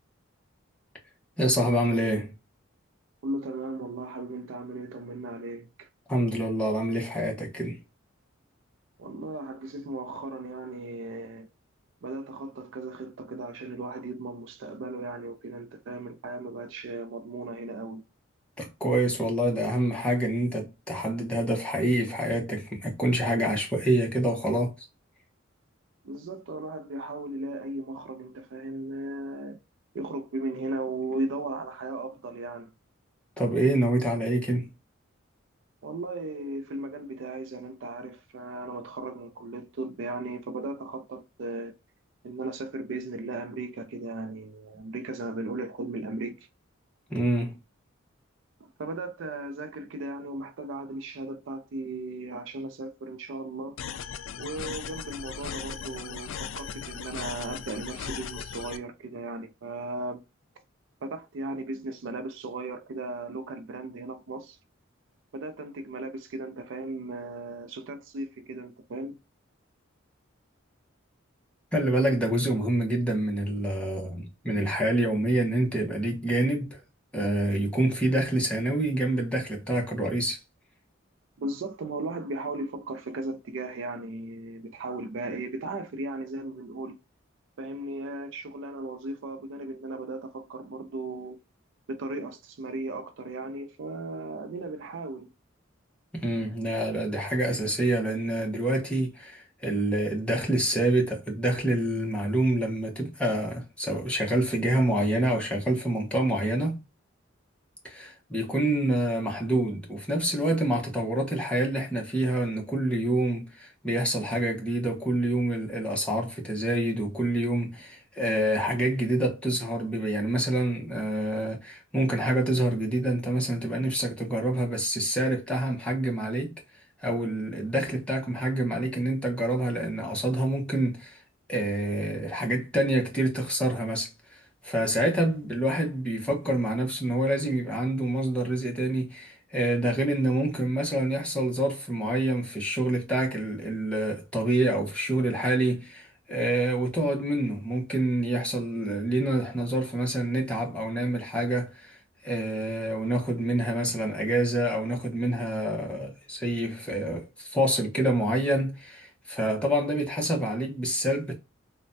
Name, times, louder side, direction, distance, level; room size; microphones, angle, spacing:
voice 1, 1.4-2.3 6.1-7.8 18.6-24.7 33.4-34.7 47.1-47.6 71.7-76.8 77.1-80.4 96.1-106.8 107.8-126.5 127.0-131.2 131.5-152.0 152.2-161.3, right 1 dB, 5° left, 0.7 m, -27 dB
voice 2, 3.2-5.9 9.0-11.5 12.0-18.0 26.0-29.6 29.9-32.7 35.8-41.7 42.2-46.4 48.6-53.8 54.4-60.2 61.0-64.6 65.3-69.2 81.4-87.0 87.6-91.4 91.9-95.3, right 2 dB, 65° right, 0.4 m, -36 dB
sound 1, 53.8-58.8, left 7 dB, 70° left, 0.3 m, -38 dB
3.2 x 2.1 x 2.6 m
head